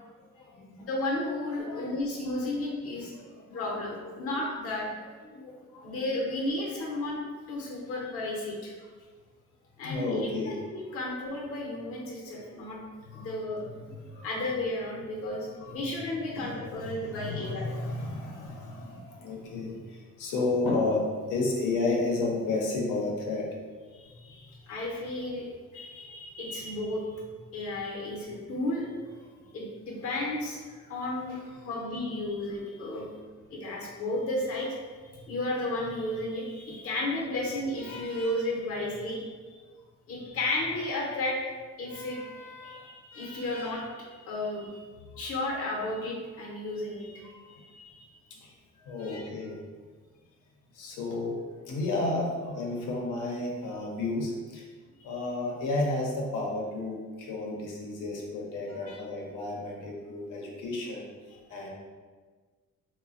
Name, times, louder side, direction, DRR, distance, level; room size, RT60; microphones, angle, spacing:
voice 1, 0.0-0.9 1.6-2.0 2.3-3.6 4.1-4.3 5.3-5.9 6.8-7.0 9.8-10.5 13.0-13.3 13.6-14.3 15.6-15.9 16.3-23.5 24.3-24.8 25.7-25.8 28.9-29.0 29.5-29.6 30.8-31.4 32.9-33.1 47.3-47.5 48.3-48.5 48.8-49.6 50.7-51.4 51.7-61.7, left 2 dB, 85° left, -1 dB, 0.7 m, -33 dB
voice 2, 0.9-3.1 3.5-4.9 5.8-8.7 9.8-10.1 10.5-12.8 13.1-13.6 14.2-17.7 23.9-25.5 25.7-27.2 27.5-28.9 29.5-30.6 30.9-31.4 31.6-33.1 33.5-34.8 35.1-39.3 40.1-41.4 41.8-44.9 45.2-48.0 49.0-49.3 58.7-59.0, left 1 dB, 50° left, -3 dB, 0.7 m, -33 dB
3.1 x 2.1 x 2.4 m, 1.5 s
cardioid pair, 90°, 30 cm